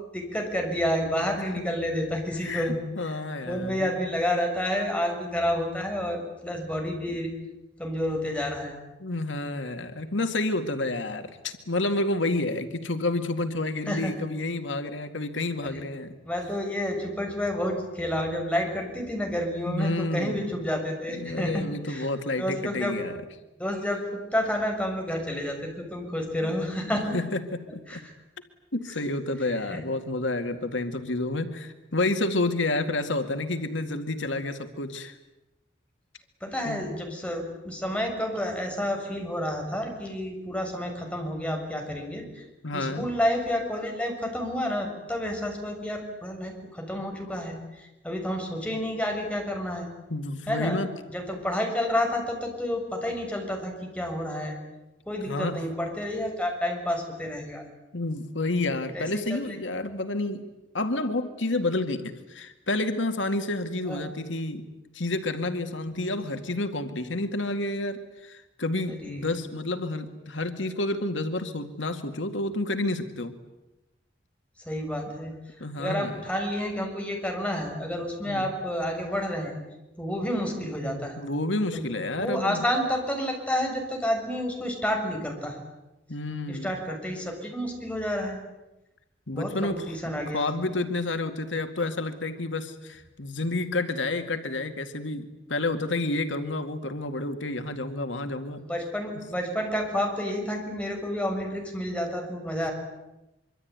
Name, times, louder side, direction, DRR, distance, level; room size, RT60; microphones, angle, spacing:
voice 1, 0.1-3.1 3.4-7.3 7.8-8.8 13.9-14.1 15.7-15.8 16.2-22.1 22.4-23.0 23.6-24.0 24.3-27.2 27.9-28.0 29.7-29.8 36.4-42.4 42.7-49.9 50.5-50.8 51.1-54.6 55.1-57.6 58.9-59.4 63.8-64.1 65.9-66.1 68.9-69.3 74.6-79.6 80.0-81.2 81.7-81.9 82.2-85.6 86.5-88.4 89.3-90.4 98.6-102.7, equal, 5° left, 2 dB, 6.5 m, -30 dB
voice 2, 2.4-3.9 7.1-7.2 9.0-16.1 19.7-20.4 21.1-23.2 26.4-26.5 26.8-28.0 28.7-35.2 36.6-36.8 42.6-43.1 50.1-50.9 55.3-55.6 57.9-60.5 60.7-64.7 64.9-73.3 75.6-76.2 78.3-78.5 81.2-82.6 86.1-86.7 89.3-90.0 90.3-98.6, left 2 dB, 90° left, 8 dB, 2.1 m, -29 dB
25.5 x 24.5 x 9.5 m, 0.97 s
head